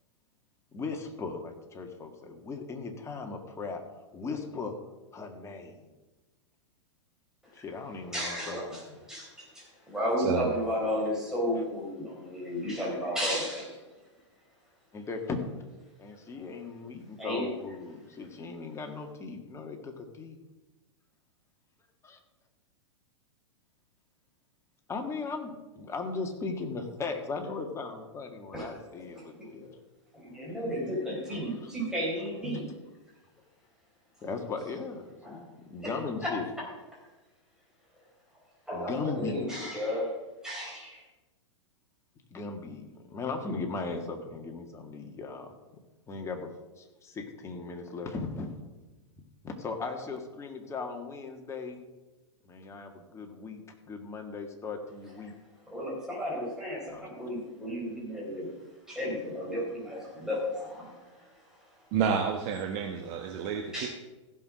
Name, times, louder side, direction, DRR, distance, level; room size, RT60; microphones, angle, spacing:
voice 1, 0.7-3.8 4.1-4.7 5.1-5.9 7.5-9.0 14.9-15.4 16.0-20.4 22.0-22.2 24.9-29.8 31.1-31.7 32.4-32.6 34.2-36.5 38.7-39.4 42.3-45.5 46.1-46.5 46.8-48.7 49.4-51.8 52.4-53.6 53.9-55.3 56.9-57.1, left 4 dB, 20° left, 4 dB, 1.8 m, -38 dB
voice 2, 8.1-8.8 9.1-13.7 17.2-17.5 28.5-28.8 29.1-29.2 30.2-32.6 35.2-35.4 35.8-35.9 36.2-36.3 38.7-40.1 40.4-41.0 55.7-58.5 58.9-61.3 63.7-63.9, equal, 5° right, -4 dB, 4.3 m, -33 dB
voice 3, 61.9-63.9, right 7 dB, 45° right, 3 dB, 1.3 m, -29 dB
15.0 x 6.5 x 6.1 m, 1.1 s
figure-of-eight pair, 100°, 16 cm